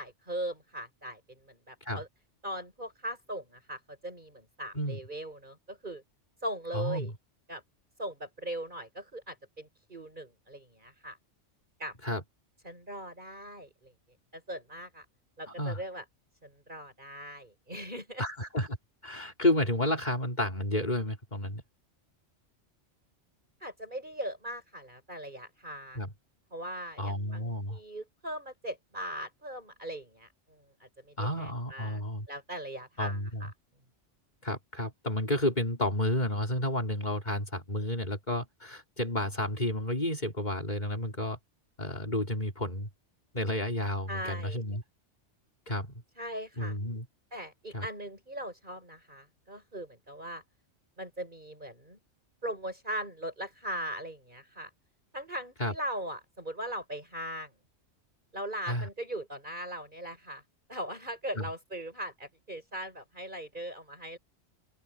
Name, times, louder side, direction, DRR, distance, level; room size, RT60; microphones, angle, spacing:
voice 1, 0.0-2.1 2.4-6.0 6.4-7.1 7.5-7.6 8.0-11.2 11.8-11.9 12.6-13.9 14.3-15.1 15.4-16.0 16.4-18.3 23.6-26.0 26.5-32.0 32.3-33.5 44.1-44.6 46.2-46.8 47.3-50.4 51.0-52.0 52.4-54.7 55.1-57.5 58.3-60.4 60.7-64.2, right 1 dB, 45° right, 6.8 m, -40 dB
voice 2, 6.7-7.1 12.0-12.2 15.5-15.8 18.2-18.7 19.0-21.6 25.9-26.1 27.0-27.8 31.2-32.3 33.0-33.5 34.4-41.4 41.8-42.9 43.3-44.8 45.7-45.9 46.6-47.1 47.7-47.9 55.6-55.7 58.7-58.9 61.4-61.5, left 1 dB, 40° left, 4.5 m, -31 dB
open air
omnidirectional pair, 1.2 m